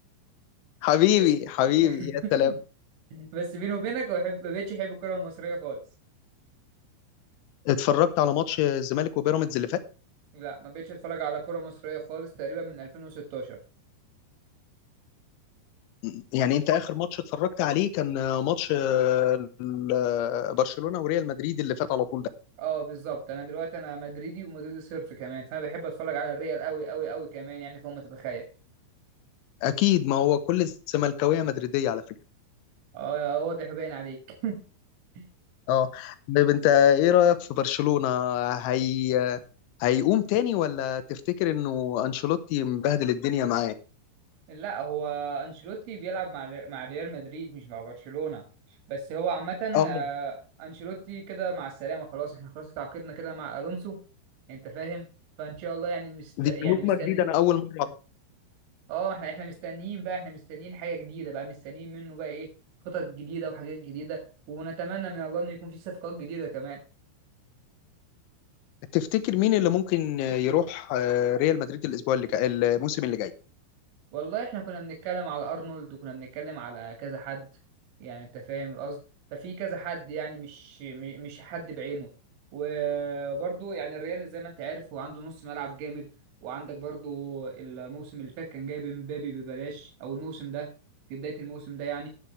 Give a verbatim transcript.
حبيبي حبيبي يا سلام. بس بيني وبينك ما بحب- ما بقتش احب الكره المصريه خالص. اتفرجت على ماتش الزمالك وبيراميدز اللي فات؟ لا ما بقتش اتفرج على كره مصريه خالص تقريبا من ألفين وستاشر. يعني انت اخر ماتش اتفرجت عليه كان ماتش ال- برشلونة وريال مدريد اللي فات على طول ده؟ اه بالظبط، انا دلوقتي انا مدريدي ومدريدي صرف كمان، فانا بحب اتفرج على الريال قوي قوي قوي كمان يعني فوق ما تتخيل. اكيد، ما هو كل الزملكاويه مدريديه على فكره. اه واضح باين عليك. اه. طيب انت ايه رايك في برشلونه؟ هي هيقوم تاني ولا تفتكر انه انشيلوتي مبهدل الدنيا معاه؟ لا هو انشيلوتي بيلعب مع مع ريال مدريد مش مع برشلونة. بس هو عامة اه. آه، انشيلوتي كده مع السلامة خلاص، احنا خلاص اتعاقدنا كده مع الونسو، انت فاهم. فان شاء الله يعني مست... دي يعني معلومه جديده، انا مستني. اول مره أعرف. اه احنا احنا مستنيين بقى، احنا مستنيين حاجة جديدة بقى، مستنيين منه بقى ايه، خطط جديدة وحاجات جديدة، ونتمنى من الله ان يكون في صفقات جديدة كمان. تفتكر مين اللي ممكن يروح آه، ريال مدريد الاسبوع اللي جاي، الموسم اللي جاي؟ والله احنا كنا بنتكلم على ارنولد وكنا بنتكلم على كذا حد، يعني انت فاهم القصد. ففي كذا حد يعني مش م- مش حد بعينه. وبرضه يعني الريال زي ما انت عارف هو عنده نص ملعب جامد، وعندك برضه الموسم اللي فات كان جايب مبابي ببلاش، او الموسم ده في بداية الموسم ده يعني.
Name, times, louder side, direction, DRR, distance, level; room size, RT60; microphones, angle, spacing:
voice 1, 0.8-2.5 7.7-9.8 16.0-22.3 29.6-32.0 35.7-39.4 39.8-43.7 49.7-50.0 56.4-57.9 68.9-73.3, left 11 dB, 80° left, 12 dB, 3.2 m, -25 dB
voice 2, 1.8-2.6 3.1-5.8 10.3-13.6 22.6-28.5 32.9-34.6 35.2-35.3 44.5-54.0 54.5-55.1 55.4-57.2 58.9-62.5 62.9-66.8 74.1-77.5 78.0-79.0 79.3-82.1 82.5-86.1 86.4-90.7 91.1-92.1, right 6 dB, 80° right, 2 dB, 4.4 m, -35 dB
19.0 x 6.6 x 3.3 m, 0.35 s
omnidirectional pair, 5.6 m